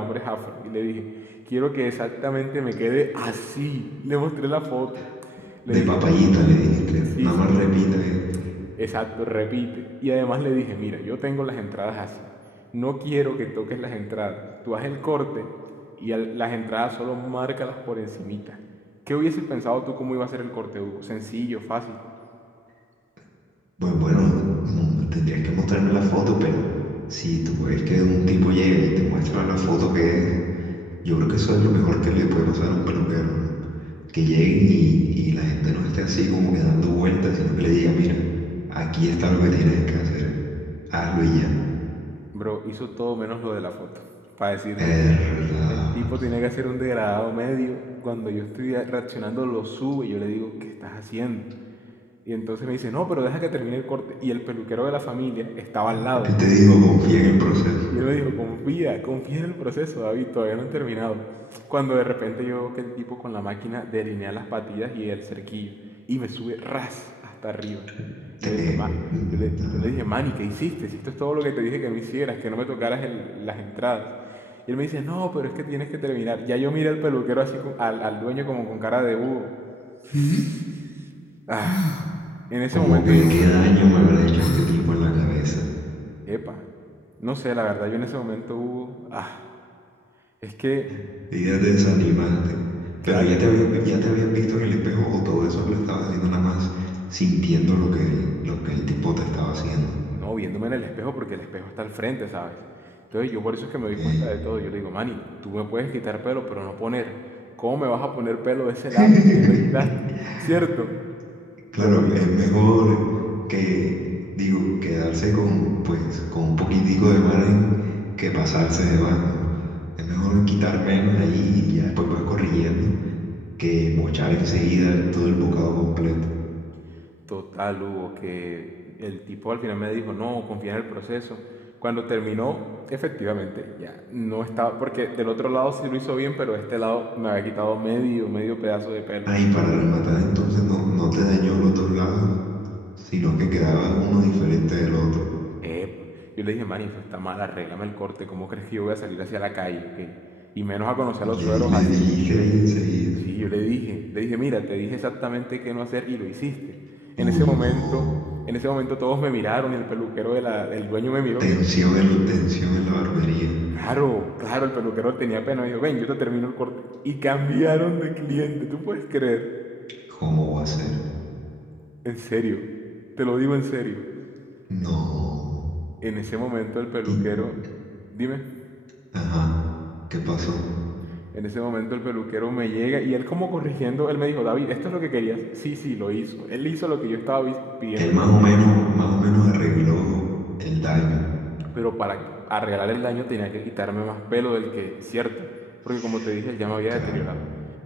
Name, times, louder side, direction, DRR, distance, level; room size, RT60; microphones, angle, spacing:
voice 1, 0.0-5.0 5.7-5.9 7.2-7.5 8.8-12.2 12.7-15.5 16.0-18.6 19.1-22.0 42.3-43.9 44.4-45.2 45.7-51.5 52.3-56.3 57.9-61.2 61.7-65.7 66.1-67.9 68.4-68.9 69.3-79.5 80.0-80.6 81.5-82.2 82.5-83.2 86.3-86.7 87.2-89.4 90.4-90.9 93.0-93.4 100.1-102.6 103.1-107.1 107.6-109.9 110.4-110.9 111.8-112.3 127.3-131.4 131.8-132.6 132.9-139.3 145.6-145.9 146.4-150.1 150.6-152.1 153.3-156.8 157.2-158.1 158.5-161.6 163.7-166.7 167.0-169.4 172.0-172.6 173.2-174.0 176.0-177.6 178.1-178.4 181.3-188.3 191.7-192.2 192.5-195.5 195.9-197.4, right 1 dB, 10° right, 7 dB, 0.5 m, -26 dB
voice 2, 5.7-8.2 23.8-26.6 27.1-30.4 31.0-33.5 34.1-38.2 38.7-40.3 40.9-41.5 44.8-46.0 55.9-56.0 56.3-57.9 68.4-68.8 69.1-69.9 82.7-85.6 91.3-92.6 93.1-99.9 104.0-104.3 108.9-109.6 110.2-110.5 111.7-113.0 113.5-113.9 114.4-119.4 120.0-122.9 123.6-126.2 139.3-142.3 143.1-145.3 151.2-153.2 157.2-158.0 161.4-163.6 170.1-171.0 174.7-175.6 177.1-177.2 179.1-179.5 180.1-180.6 188.0-190.2 190.6-191.2 196.6-197.2, equal, 45° right, -1 dB, 2.0 m, -19 dB
huh - Surprised and curious, 80.1-80.5 81.6-82.1 83.1-83.5 84.4-84.7, equal, 30° left, 0.9 m, -24 dB
17.5 x 7.2 x 5.0 m, 2.6 s
head